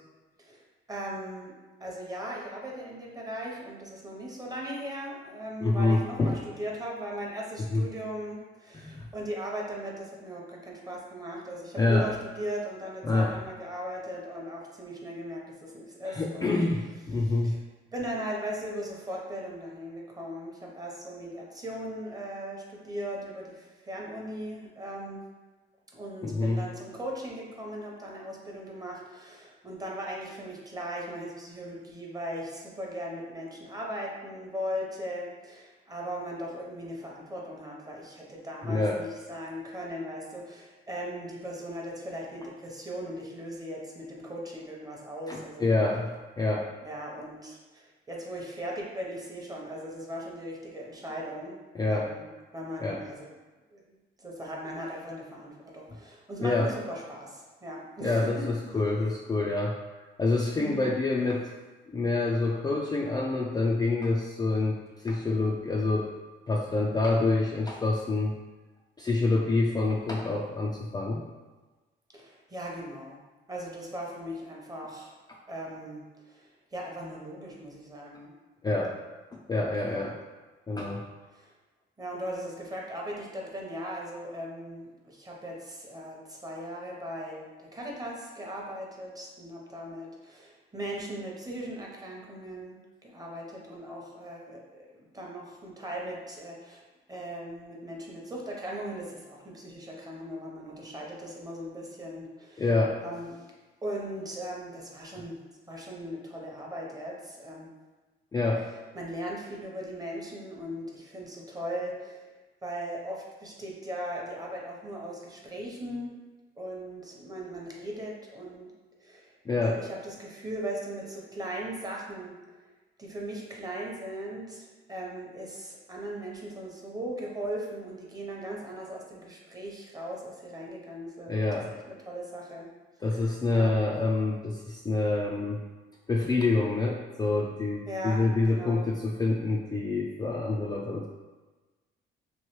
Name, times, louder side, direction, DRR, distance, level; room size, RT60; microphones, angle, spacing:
voice 1, 0.9-1.5 1.8-16.6 17.2-17.6 17.9-25.2 25.9-45.6 46.8-51.6 51.9-52.3 52.5-53.3 53.7-53.8 54.2-58.8 60.6-60.9 72.1-73.2 73.5-75.1 75.5-78.3 79.8-80.1 80.8-81.0 81.3-81.5 82.0-96.8 97.1-102.7 103.0-103.4 103.8-105.4 105.7-107.7 108.9-112.3 112.6-116.1 116.6-118.7 119.0-119.3 119.6-122.4 123.0-132.7 133.1-133.2 133.5-133.7 137.9-138.9, equal, 20° right, -2 dB, 0.8 m, -38 dB
voice 2, 5.6-6.4 7.7-7.8 8.8-9.1 11.8-12.1 13.0-13.4 16.1-17.5 26.2-26.6 38.6-39.0 45.3-46.1 46.4-46.7 51.7-52.1 52.8-53.0 56.4-56.7 58.0-59.8 60.2-61.5 61.9-66.1 66.5-68.4 69.0-71.3 78.6-79.0 79.3-80.2 80.7-81.0 102.6-103.0 108.3-108.6 119.5-119.8 131.3-131.7 133.0-135.6 136.1-141.1, left 2 dB, 20° left, -3 dB, 0.3 m, -27 dB
3.1 x 2.6 x 3.0 m, 1.2 s
cardioid pair, 90°, 20 cm